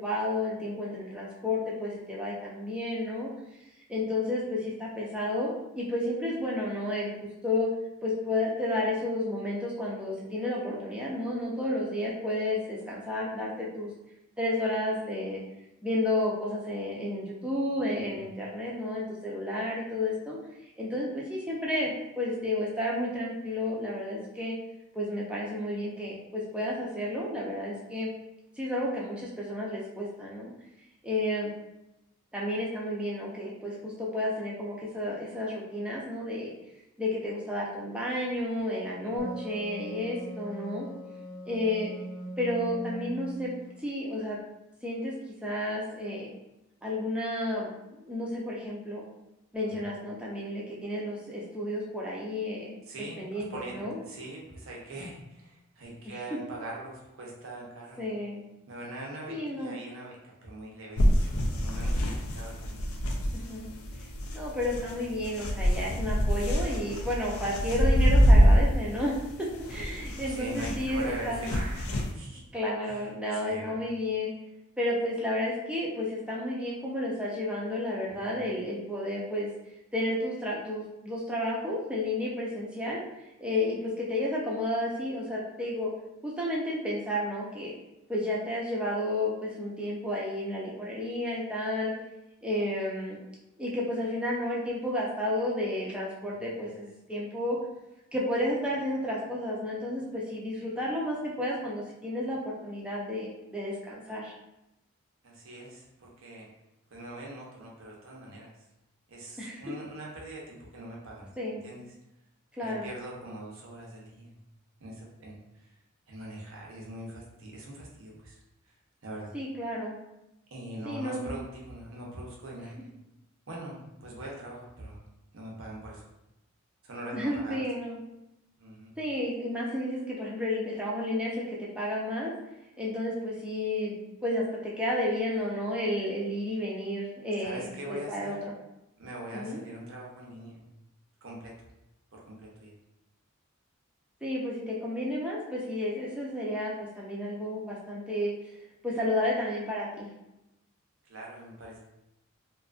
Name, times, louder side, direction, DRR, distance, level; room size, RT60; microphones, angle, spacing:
voice 1, 0.0-3.3 3.9-7.2 7.4-7.7 8.0-13.9 14.4-15.4 15.8-20.4 20.8-24.6 24.9-28.1 28.6-30.5 31.0-31.5 32.3-36.5 37.0-40.9 41.5-41.9 42.4-44.4 44.8-45.1 45.4-46.3 46.8-49.0 49.5-52.7 53.2-54.0 56.0-56.2 58.0-58.4 59.3-59.7 63.3-63.7 64.3-71.5 72.5-74.3 74.8-79.5 79.9-83.0 83.4-85.9 86.2-87.7 88.1-91.9 92.4-93.2 93.6-97.6 98.1-104.3 109.4-109.6 111.4-111.7 112.6-112.9 119.3-120.0 120.8-121.3 127.1-128.0 129.0-132.3 132.8-138.5 139.3-139.6 144.2-148.3 148.8-150.1, left 1 dB, 5° right, -5 dB, 0.5 m, -31 dB
Wind instrument woodwind instrument, 39.2-43.6, equal, 20° left, 0.9 m, -40 dB
voice 2, 52.8-58.1 58.7-60.2 60.4-62.7 70.3-72.4 72.8-73.8 78.3-78.4 96.3-96.4 105.2-106.5 106.9-108.5 109.1-111.3 111.6-111.8 112.6-114.4 114.8-115.7 116.1-118.4 119.0-119.3 120.5-122.8 123.5-125.1 125.3-126.0 126.8-127.6 128.6-128.9 137.4-138.3 139.0-140.6 141.2-141.5 142.1-142.7 151.0-151.8, right 1 dB, 70° right, -2 dB, 0.7 m, -42 dB
sound 1, 61.0-72.1, equal, 90° left, 0.4 m, -25 dB
2.6 x 2.4 x 2.4 m, 0.91 s
head